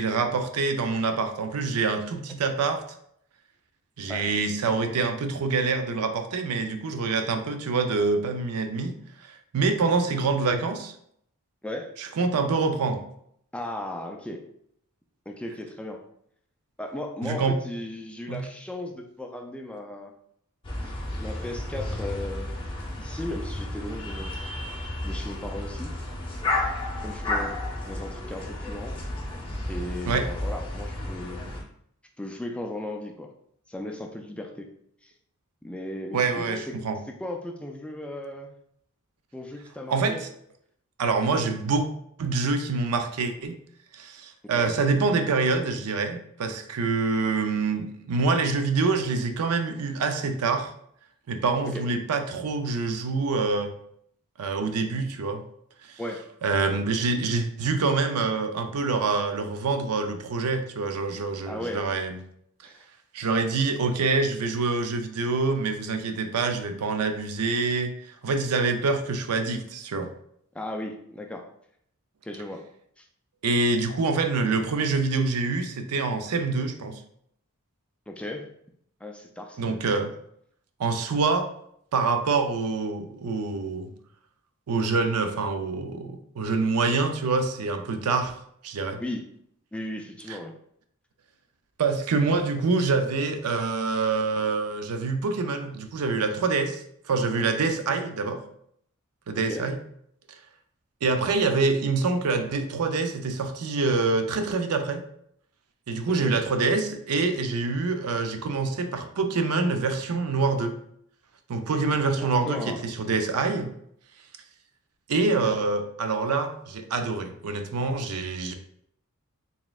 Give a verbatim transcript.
rapporté dans mon appart. En plus, j'ai un tout petit appart. Ouais. J'ai, ça aurait été un peu trop galère de le rapporter, mais du coup, je regrette un peu, tu vois, de pas m'y être mis. Mais pendant ces grandes vacances, Ouais. je compte un peu reprendre. Ah, ok. Ok, ok, très bien. Bah, moi, moi, Vu en fait, qu'en... j'ai j'ai eu la chance de pouvoir ramener ma, ma P S quatre euh, ici, même si j'étais loin de, de chez mes parents aussi. Comme je peux dans un truc un peu plus grand. Et Ouais. euh, voilà, moi, je peux, je peux jouer quand j'en ai envie, quoi. Ça me laisse un peu de liberté. Mais, mais Ouais, du coup, ouais, toi, je c'est c'est comprends. quoi un peu ton jeu, euh, ton jeu qui t'a En marqué? fait, alors moi, j'ai beaucoup de jeux qui m'ont marqué. Ok. Euh, ça dépend des périodes, je dirais, parce que hum, moi, les jeux vidéo, je les ai quand même eus assez tard. Mes parents Ok. voulaient pas trop que je joue euh, euh, au début, tu vois. Ouais. Euh, j'ai j'ai dû quand même euh, un peu leur, euh, leur vendre le projet, tu vois. Je, je- Ah je- je leur ouais. ai, je leur ai dit, ok, je vais jouer aux jeux vidéo, mais vous inquiétez pas, je vais pas en abuser. En fait, ils avaient peur que je sois addict, tu vois. Ah oui, d'accord. Ok, je vois. Et du coup, en fait, le, le premier jeu vidéo que j'ai eu, c'était en C M deux, je pense. Ok. Ah, c'est tard ça. Donc, euh, en soi, par rapport aux, aux, aux jeunes, enfin, aux, aux jeunes moyens, tu vois, c'est un peu tard, je dirais. Oui, oui, oui, effectivement, oui. Parce que moi, du coup, j'avais euh, j'avais eu Pokémon. Du coup, j'avais eu la trois D S. Enfin, j'avais eu la D S i d'abord. La Ok. D S i. Et après, il y avait, il me semble que la D- trois D S était sortie euh, très très vite après. Et du coup, j'ai eu la trois D S et j'ai eu, euh, j'ai commencé par Pokémon version Noir deux. Donc Pokémon version Noir deux qui était D'accord. sur D S i. Et euh, alors là, j'ai adoré. Honnêtement, j'ai j'ai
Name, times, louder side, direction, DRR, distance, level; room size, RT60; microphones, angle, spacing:
voice 1, 0.0-2.8 4.0-9.0 9.2-10.9 12.0-13.0 17.2-17.6 18.3-18.5 30.1-30.2 36.1-37.0 39.9-40.3 41.0-41.9 42.2-43.6 43.9-50.7 51.3-53.7 54.4-55.4 56.4-62.2 63.1-70.1 73.4-77.0 79.6-80.1 80.8-81.5 81.9-83.9 84.7-88.4 88.6-89.0 91.8-98.4 99.3-99.8 101.0-105.0 105.9-110.8 111.5-113.7 115.1-118.5, right 4 dB, 85° right, 7 dB, 0.5 m, -26 dB
voice 2, 11.6-11.9 13.5-14.4 15.3-16.0 16.8-20.1 20.9-22.6 23.0-24.4 25.0-25.9 27.0-29.0 29.7-31.4 32.2-33.3 33.7-34.7 35.0-35.1 35.6-36.8 37.1-38.5 39.3-40.2 44.5-44.7 51.7-51.8 56.0-56.2 56.6-56.7 61.5-61.8 62.6-62.9 70.5-71.5 72.2-72.7 73.0-73.1 78.1-78.5 79.0-79.8 89.0-89.2 89.7-90.5 99.3-99.7 106.2-106.3 112.2-112.8, left 1 dB, 5° left, 3 dB, 0.3 m, -36 dB
sound 1, 20.6-31.6, left 1 dB, 25° left, 0.8 m, -32 dB
4.0 x 3.6 x 2.3 m, 0.70 s
head